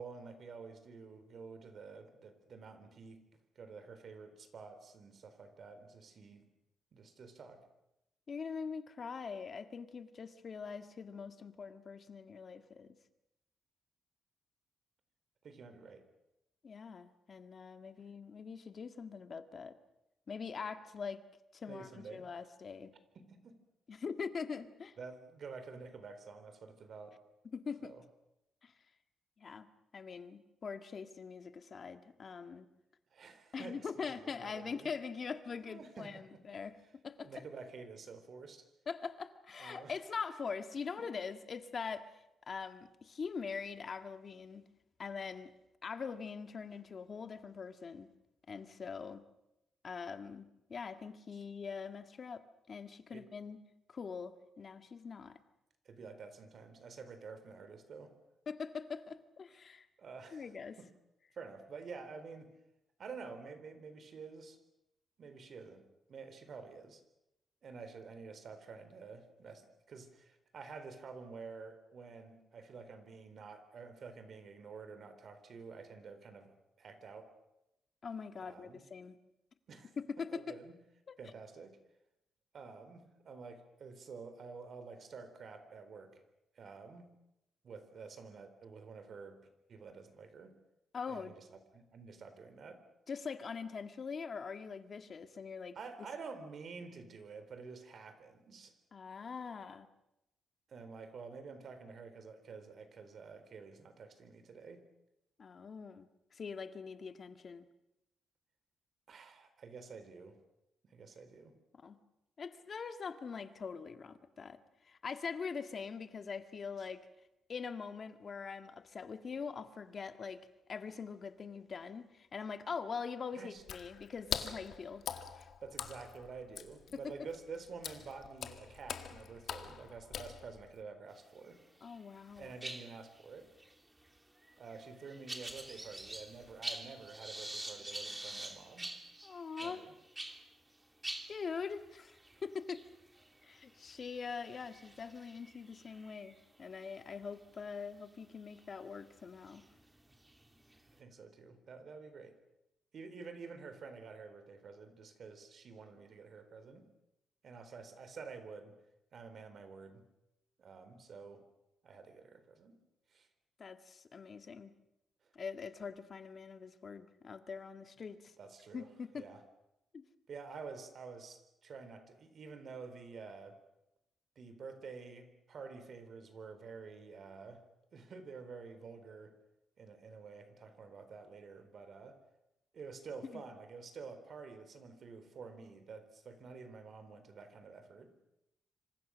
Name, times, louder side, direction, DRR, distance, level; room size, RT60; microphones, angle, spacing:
voice 1, 0.0-3.2 3.6-6.5 6.9-7.6 15.4-16.0 21.7-22.2 23.2-23.6 25.0-27.2 27.8-28.0 33.1-34.9 35.6-36.4 37.2-38.6 39.6-39.9 41.0-41.1 53.1-53.3 55.9-58.1 60.0-60.5 60.8-60.9 61.3-62.5 63.0-64.6 65.2-65.8 66.1-67.0 67.6-77.3 78.4-78.8 79.7-79.9 80.3-80.8 81.2-81.8 82.5-86.2 86.5-87.1 87.6-89.4 89.7-90.6 91.1-92.8 95.8-98.7 100.7-104.8 109.1-110.4 110.9-111.5 123.4-123.6 125.6-131.6 132.4-133.5 134.6-138.9 139.6-139.9 151.0-152.4 152.9-156.9 157.4-158.8 159.1-160.0 160.6-161.4 161.8-162.8 163.1-163.3 168.4-168.9 169.2-169.4 170.3-173.6 174.4-177.6 177.9-179.3 179.8-182.2 182.7-188.3, right 5 dB, 55° right, 9 dB, 3.9 m, -49 dB
voice 2, 8.3-13.0 16.6-19.8 20.3-21.2 21.5-22.9 23.9-25.0 27.4-27.9 28.6-28.7 29.4-29.7 29.9-32.7 33.5-36.7 37.0-37.4 38.9-42.1 42.5-44.6 45.0-45.5 45.8-48.1 48.5-49.2 49.8-53.6 53.9-55.4 58.5-59.9 60.3-60.8 78.0-79.1 80.0-80.6 81.1-81.2 90.9-91.3 93.1-95.8 98.9-99.9 105.4-107.7 111.7-112.0 112.4-117.1 117.5-125.0 125.4-125.5 126.9-127.1 131.8-132.5 139.2-139.8 141.3-142.8 143.4-149.6 163.6-164.7 165.3-168.3 168.7-169.3 169.9-170.0 183.3-183.4, left 5 dB, 40° left, 9 dB, 1.8 m, -43 dB
Water / Splash splatter, 123.6-130.8, left 8 dB, 65° left, 1.9 m, -44 dB
sound 1, 131.5-132.0 132.2-140.4 140.8-140.9 141.0-146.9 147.4-147.7 148.5-148.6 149.2-151.0, right 1 dB, 15° right, 2.9 m, -47 dB
26.5 x 26.0 x 6.4 m, 0.87 s
cardioid pair, 125°, 0 cm